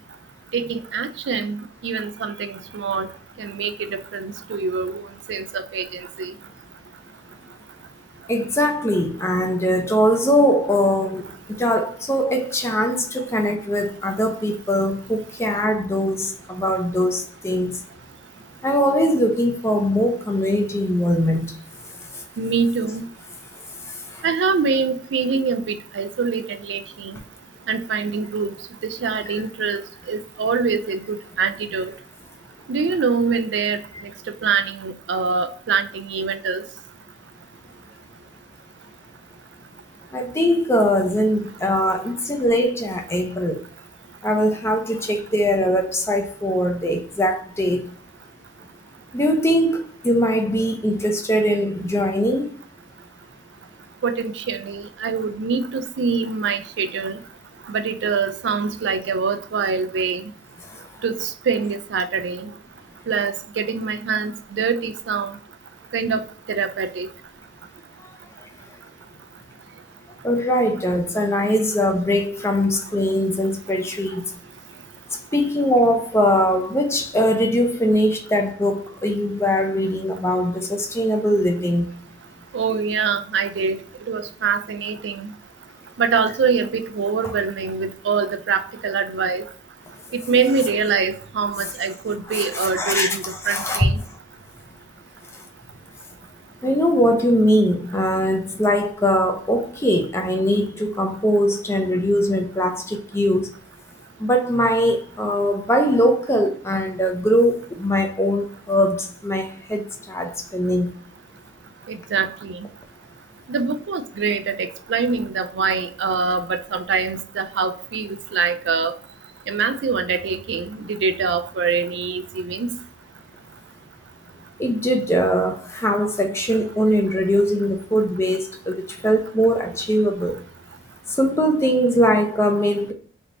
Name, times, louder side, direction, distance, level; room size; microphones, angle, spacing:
voice 1, 0.5-3.1 3.4-5.0 5.3-6.3 22.4-23.0 24.2-27.1 27.7-28.5 29.0-29.8 30.1-31.9 32.7-33.8 34.4-36.6 54.0-57.2 57.7-60.2 61.0-62.5 63.1-65.3 65.9-67.1 82.5-83.8 84.1-85.3 86.0-89.5 90.1-94.0 111.9-112.7 113.5-118.9 119.5-122.8, right 5 dB, 85° right, 0.4 m, -24 dB
voice 2, 8.3-11.3 11.6-17.7 18.6-21.5 40.1-43.6 44.2-47.9 49.1-52.5 70.2-74.2 75.3-81.9 92.3-93.1 93.4-93.8 96.6-103.5 104.2-110.9 124.6-130.4 131.2-132.9, equal, 15° left, 0.6 m, -21 dB
3.4 x 2.8 x 3.9 m
head